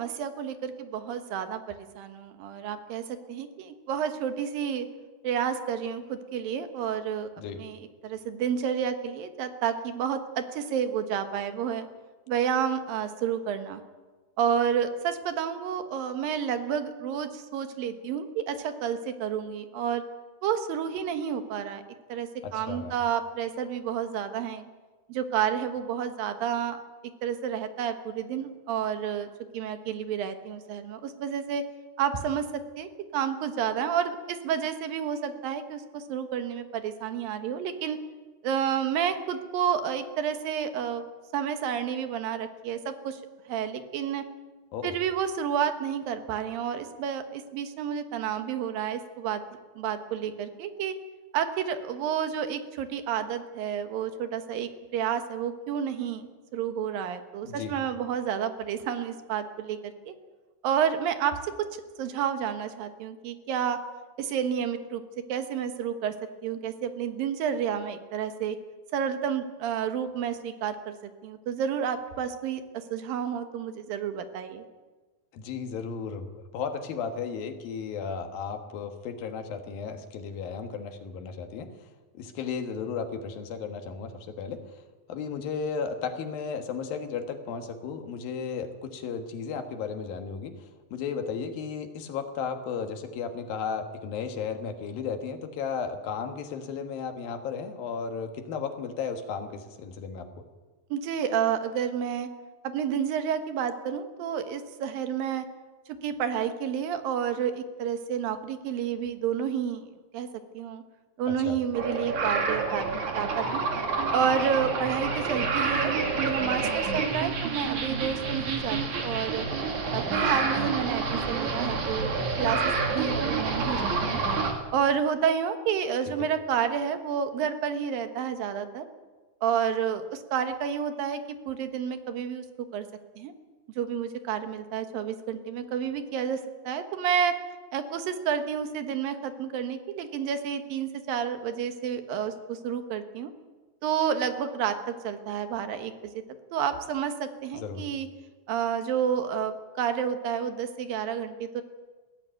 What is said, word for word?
समस्या को लेकर के बहुत ज़्यादा परेशान हूँ और आप कह सकते हैं कि एक बहुत छोटी-सी प्रयास कर रही हूँ खुद के लिए और जी। अपने एक तरह से दिनचर्या के लिए ज ताकि बहुत अच्छे से वो जा पाए, वो है व्यायाम अ, शुरू करना। और सच बताऊँ वो अ, मैं लगभग रोज़ सोच लेती हूँ कि अच्छा कल से करूँगी और वो शुरू ही नहीं हो पा रहा है। एक तरह से अच्छा। काम का प्रेशर भी बहुत ज़्यादा है, जो कार्य है वो बहुत ज़्यादा एक तरह से रहता है पूरे दिन और चूँकि मैं अकेली भी रहती हूँ शहर में, उस वज़ह से आप समझ सकते हैं कि काम कुछ ज़्यादा है और इस वज़ह से भी हो सकता है कि उसको शुरू करने में परेशानी आ रही हो। लेकिन अ, मैं खुद को अ, एक तरह से अ, समय सारणी भी बना रखी है, सब कुछ है, लेकिन ओह! फिर भी वो शुरुआत नहीं कर पा रही हूँ और इस ब इस बीच ना मुझे तनाव भी हो रहा है इसको बात बात को लेकर के कि आखिर वो जो एक छोटी आदत है, वो छोटा-सा एक प्रयास है, वो क्यों नहीं शुरू हो रहा है। तो सच जी। में मैं बहुत ज़्यादा परेशान हूँ इस बात को लेकर के और मैं आपसे कुछ सुझाव जानना चाहती हूँ कि क्या इसे नियमित रूप से कैसे मैं शुरू कर सकती हूँ? कैसे अपनी दिनचर्या में एक तरह से सरलतम अ, रूप में स्वीकार कर सकती हूँ? तो ज़रूर आपके पास कोई अ, सुझाव हो तो मुझे ज़रूर बताइए। जी, ज़रूर। बहुत अच्छी बात है ये कि अ, आप फ़िट रहना चाहती हैं, इसके लिए व्यायाम करना शुरू करना चाहती हैं। इसके लिए ज़रूर आपकी प्रशंसा करना चाहूँगा सबसे पहले। अभी मुझे ताकि मैं समस्या की जड़ तक पहुँच सकूँ, मुझे कुछ चीज़ें आपके बारे में जाननी होगी। मुझे ये बताइए कि इस वक़्त आप जैसे कि आपने कहा एक नए शहर में अकेली रहती हैं, तो क्या काम के सिलसिले में आप यहाँ पर हैं और कितना वक़्त मिलता है उस काम के सि सिलसिले में आपको? जी अ, अगर मैं अपनी दिनचर्या की बात करूँ तो इस शहर में चूँकि पढ़ाई के लिए और एक तरह से नौकरी के लिए भी दोनों ही कह सकती हूँ, दोनों अच्छा। ही मेरे लिए कार्य प्राथमिकता पर हैं। और पढ़ाई तो चलती ही है क्योंकि मेरा मास्टर्स चल रहा है तो मैं अभी रोज़ तो नहीं जाती और अ, फ़िलहाल में ही मैंने एडमिशन लिया है तो क्लासेस भी अभी मैं नहीं जाती हूँ। और होता यूँ है कि अ, जो ठीक है। मेरा कार्य है वो घर पर ही रहता है ज़्यादातर और उस कार्य का ये होता है कि पूरे दिन में कभी भी उसको कर सकते हैं। जो भी मुझे कार्य मिलता है चौबीस घंटे में कभी भी किया जा सकता है। तो मैं अ, कोशिश करती हूँ उसे दिन में ख़त्म करने की लेकिन जैसे ही तीन से चार बजे से अ, उसको शुरू करती हूँ, तो लगभग रात तक चलता है बारह एक बजे तक। तो आप समझ सकते हैं ज़रूर। कि अ, जो अ, कार्य होता है वो दस से ग्यारह घंटे तो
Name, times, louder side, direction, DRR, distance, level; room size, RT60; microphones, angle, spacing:
voice 1, 0.0-3.0 3.3-4.9 5.2-7.3 7.6-11.9 12.3-13.8 14.4-20.0 20.4-21.8 22.1-24.7 25.1-26.8 27.2-31.6 32.0-38.0 38.4-41.1 41.3-43.2 43.5-44.3 44.8-49.4 49.8-51.0 51.3-60.1 60.6-61.7 62.0-63.8 64.2-65.0 65.3-66.1 66.4-68.6 68.9-71.0 71.2-72.6 72.9-74.6 100.9-102.3 102.6-105.4 106.0-110.3 110.5-110.8 111.2-113.6 114.1-119.5 119.9-124.2 124.7-128.9 129.4-132.4 132.7-132.9 133.2-133.3 133.8-136.4 136.6-137.4 137.7-143.3 143.8-146.2 146.5-148.1 148.5-151.6, right 8 dB, 75° right, 8 dB, 2.9 m, -30 dB
voice 2, 22.4-22.9 44.7-44.9 57.4-57.8 75.3-81.7 82.1-84.6 85.1-90.5 90.9-100.4 111.3-111.6 147.5-147.9, left 6 dB, 75° left, 6 dB, 3.3 m, -34 dB
sound 1, 111.7-124.5, right 4 dB, 55° right, 3.6 m, -28 dB
20.0 x 15.5 x 9.1 m, 1.3 s
omnidirectional pair, 4.2 m